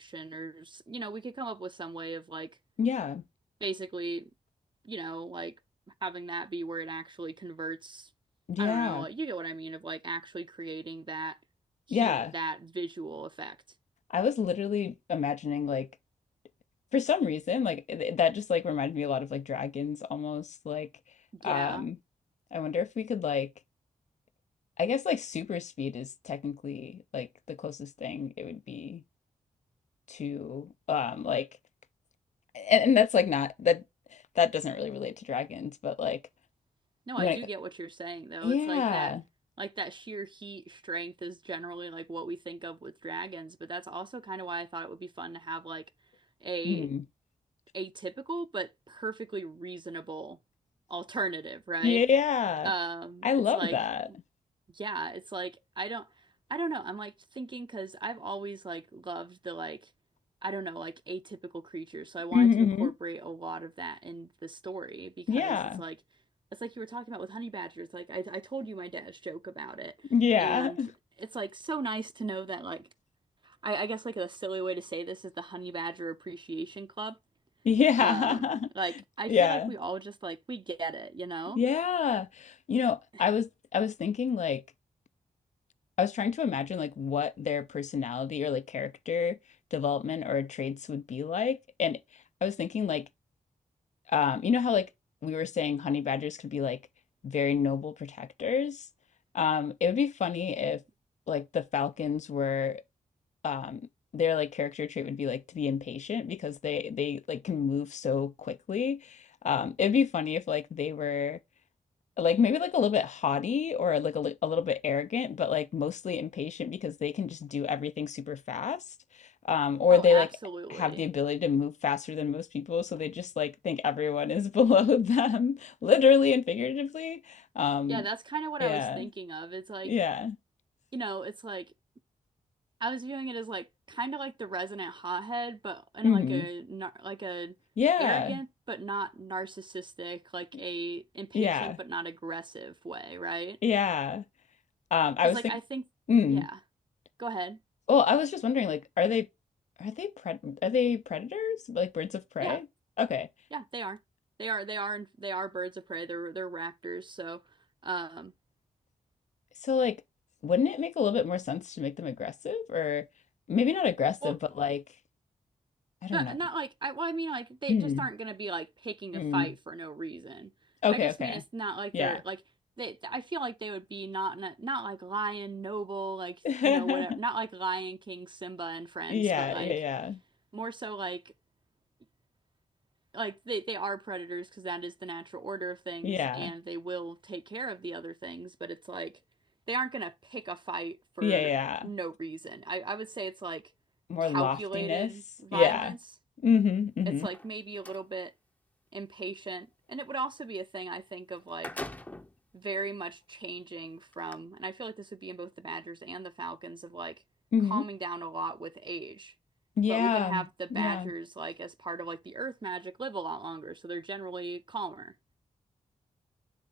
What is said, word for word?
or, you know, we could come up with some way of, like, yeah, basically, you know, like, having that be where it actually converts. Yeah. I don't know, you get what I mean, of, like, actually creating that, yeah, that visual effect. I was literally imagining, like, for some reason, like, that just, like, reminded me a lot of, like, dragons almost, like, yeah. um, I wonder if we could, like, I guess, like, super speed is technically, like, the closest thing it would be to, um, like, and, and that's, like, not, that, that doesn't really relate to dragons, but, like, no, I do I, get what you're saying, though. It's yeah. like that, like, that sheer heat strength is generally, like, what we think of with dragons, but that's also kind of why I thought it would be fun to have, like, a mm. atypical but perfectly reasonable alternative, right? Yeah. Um, I love like, that. Yeah, it's like, I don't, I don't know, I'm, like, thinking, because I've always, like, loved the, like, I don't know, like, atypical creatures, so I wanted mm-hmm. to incorporate a lot of that in the story, because yeah. it's, like, it's like you were talking about with honey badgers, like, I, I told you my dad's joke about it. Yeah. And it's, like, so nice to know that, like, I, I guess, like, a silly way to say this is the Honey Badger Appreciation Club. Yeah. Um, like, I feel yeah. like we all just, like, we get it, you know? Yeah. You know, I was, I was thinking, like, I was trying to imagine, like, what their personality or, like, character development or traits would be like. And I was thinking, like, um, you know how, like, we were saying honey badgers could be, like, very noble protectors? Um, it would be funny if, like, the falcons were, um, their, like, character trait would be, like, to be impatient, because they, they like, can move so quickly. Um, it'd be funny if, like, they were, like, maybe, like, a little bit haughty or, like, a, a little bit arrogant, but, like, mostly impatient because they can just do everything super fast. Um, or oh, they, like, absolutely. have the ability to move faster than most people, so they just, like, think everyone is below them, literally and figuratively. Um, yeah, that's kind of what yeah. I was thinking of. It's, like, yeah. you know, it's, like, I was viewing it as, like, kind of like the resident hothead, but in, mm-hmm. like, a, like, a yeah. arrogant, but not narcissistic, like, a impatient, yeah. but not aggressive way, right? Yeah. Um, I was like, think- I think, mm. yeah. Go ahead. Well, I was just wondering, like, are they, are they, pred- are they predators? Like, birds of prey? Yeah. Okay. Yeah, they are. They are, they are, they are birds of prey. They're, they're raptors, so, um. So, like, wouldn't it make a little bit more sense to make them aggressive? Or maybe not aggressive, well, but, like, I don't not, know. Not, like, I, well, I mean, like, they mm. just aren't going to be, like, picking a mm. fight for no reason. Okay, I just okay. mean, it's not like yeah. they're, like, They, I feel like they would be not not, not like Lion Noble, like, you know, whatever, not like Lion King, Simba and Friends. Yeah, but, like, yeah, yeah. More so like, like they, they are predators because that is the natural order of things. Yeah. And they will take care of the other things, but it's like, they aren't going to pick a fight for yeah, yeah. no reason. I, I would say it's like more calculated violence. Yeah. Mm-hmm, mm-hmm. It's like maybe a little bit impatient. And it would also be a thing, I think, of like, very much changing from, and I feel like this would be in both the Badgers and the Falcons, of like mm-hmm. calming down a lot with age. Yeah. But we could have the Badgers yeah. like as part of like the Earth magic live a lot longer, so they're generally calmer.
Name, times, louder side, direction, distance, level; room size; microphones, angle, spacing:
voice 1, 0.0-2.5 3.6-4.3 4.8-5.5 6.0-8.1 8.6-11.4 11.9-13.6 21.3-21.9 37.1-39.1 39.6-45.8 46.4-46.9 47.7-50.4 50.9-52.0 52.6-53.3 53.5-53.8 54.7-59.9 60.4-66.0 66.5-70.1 70.4-70.8 71.2-72.9 73.4-77.2 78.0-78.5 78.7-81.6 83.1-83.2 119.9-121.0 127.9-129.9 130.9-131.7 132.8-137.6 138.0-143.6 145.2-145.8 146.3-146.5 147.2-147.6 152.4-152.6 153.5-154.0 154.4-157.4 157.8-158.3 164.2-164.3 166.1-170.5 170.9-172.4 172.8-179.7 180.5-181.3 183.1-189.1 189.7-191.5 191.8-193.6 194.2-196.0 197.1-198.3 198.9-201.7 202.5-207.2 207.6-209.3 209.9-215.1, right 3 dB, 35° right, 0.6 m, -37 dB
voice 2, 2.8-3.2 8.5-9.0 11.9-12.3 14.1-15.9 16.9-20.9 21.4-22.0 22.5-23.5 24.8-29.0 30.1-31.5 32.5-33.8 34.4-36.2 37.2-37.4 38.4-39.2 46.6-47.0 51.8-52.7 53.2-54.1 62.3-62.9 65.3-65.8 70.1-70.9 77.6-78.7 79.3-79.7 81.6-84.6 86.0-89.4 89.7-92.0 92.4-93.1 94.1-94.9 95.2-96.8 97.2-98.9 99.3-100.8 101.3-102.8 103.4-103.9 104.1-111.4 112.2-118.8 119.2-120.3 120.7-128.0 128.6-129.1 129.8-130.4 136.0-136.5 137.8-138.4 140.5-140.6 141.3-141.8 143.6-144.2 144.9-145.4 146.1-146.5 147.9-149.3 149.8-152.7 153.0-153.3 159.6-160.0 160.4-163.1 163.5-164.8 166.0-166.3 167.7-168.0 169.1-169.5 170.8-171.4 171.9-172.2 176.4-177.2 179.1-180.2 186.0-186.5 191.2-191.9 194.1-195.1 195.5-195.9 196.4-197.3 207.5-207.8 209.8-210.4 210.7-211.1, left 7 dB, 55° left, 0.5 m, -28 dB
sound 1, 197.1-198.0 200.9-201.0 201.3-202.4 203.1-203.2 204.1-204.4, left 1 dB, 10° left, 0.6 m, -42 dB
8.0 x 3.5 x 3.9 m
cardioid pair, 45°, 15 cm